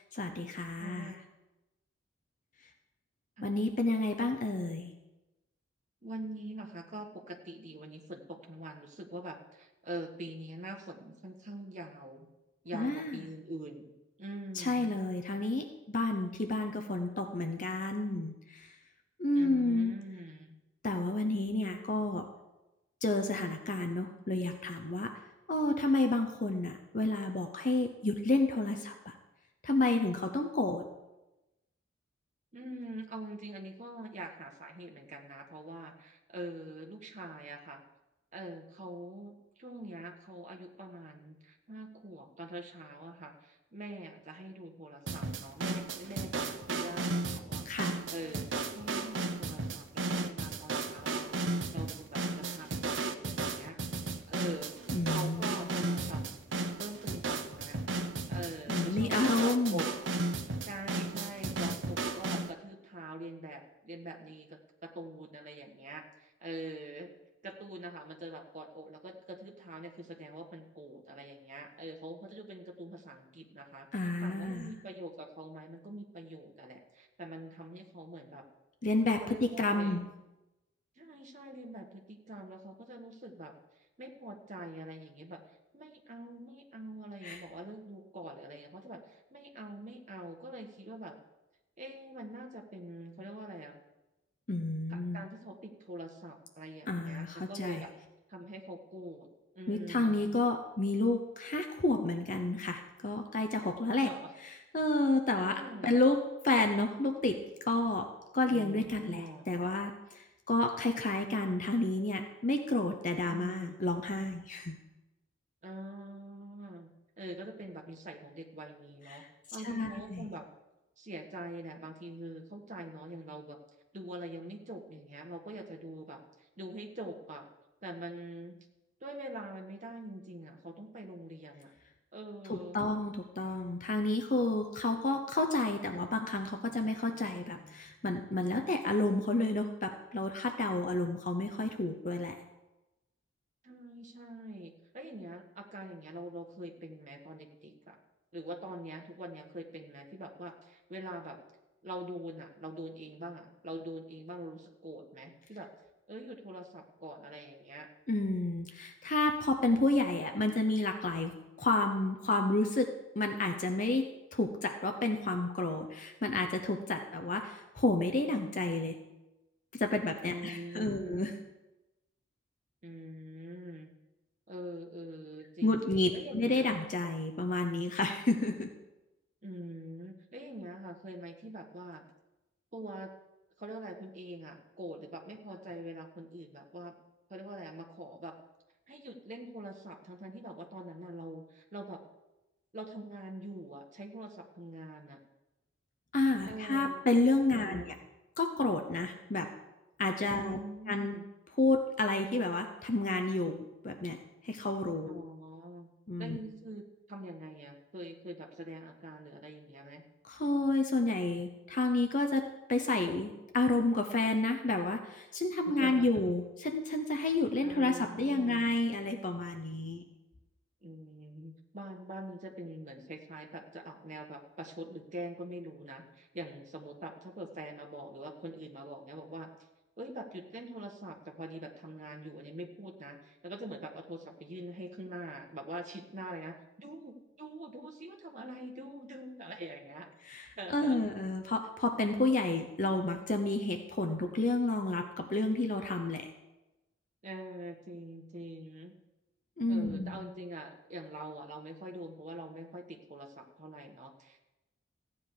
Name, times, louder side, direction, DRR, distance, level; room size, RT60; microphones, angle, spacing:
voice 1, 0.2-1.1 3.4-4.9 12.7-13.2 14.5-18.7 19.2-19.9 20.8-22.3 23.0-25.1 25.5-29.1 29.6-30.8 47.7-48.0 54.9-55.6 58.7-59.8 73.9-74.7 78.8-80.0 87.2-87.4 94.5-95.2 96.9-97.8 99.7-104.1 104.7-105.5 105.8-106.2 106.4-108.0 108.3-114.8 119.1-119.3 119.6-120.3 132.5-142.3 158.1-161.3 161.6-162.9 163.2-164.1 164.3-169.0 169.7-171.3 175.6-178.7 196.1-197.9 198.4-199.5 200.0-200.6 200.9-201.1 201.6-204.2 204.4-205.2 206.1-206.4 210.2-220.0 240.3-246.3 249.6-250.2, left 2 dB, 45° left, 6 dB, 0.8 m, -31 dB
voice 2, 0.8-1.2 3.4-3.7 6.0-12.3 12.6-13.9 14.2-15.0 19.3-20.6 32.5-37.8 38.3-47.7 48.1-48.4 48.7-51.4 51.7-53.8 54.3-54.7 55.1-56.2 56.7-57.8 58.3-59.9 60.7-67.1 67.4-78.4 79.2-80.0 81.0-83.5 84.0-85.4 85.7-91.1 91.8-93.8 94.9-97.9 98.3-99.3 99.5-100.4 103.6-104.3 105.3-106.0 108.5-109.5 113.3-113.8 115.6-116.9 117.2-119.2 119.5-120.4 121.0-123.6 123.9-127.5 127.8-128.5 129.0-131.7 132.1-132.8 143.6-148.0 148.3-151.4 151.8-155.7 156.1-157.9 170.3-171.4 172.8-173.9 174.5-176.7 179.4-182.0 182.7-183.1 183.6-186.9 187.3-188.3 188.9-192.0 192.7-195.2 196.4-197.0 197.5-197.9 200.3-201.2 205.0-205.9 206.2-210.0 215.7-216.2 217.6-218.7 220.8-229.5 230.0-240.1 240.6-241.0 247.2-248.9 249.7-254.4, right 1 dB, 40° right, 3 dB, 1.5 m, -45 dB
sound 1, 45.1-62.5, right 3 dB, 80° right, 0.8 m, -35 dB
15.5 x 9.7 x 5.0 m, 1.0 s
head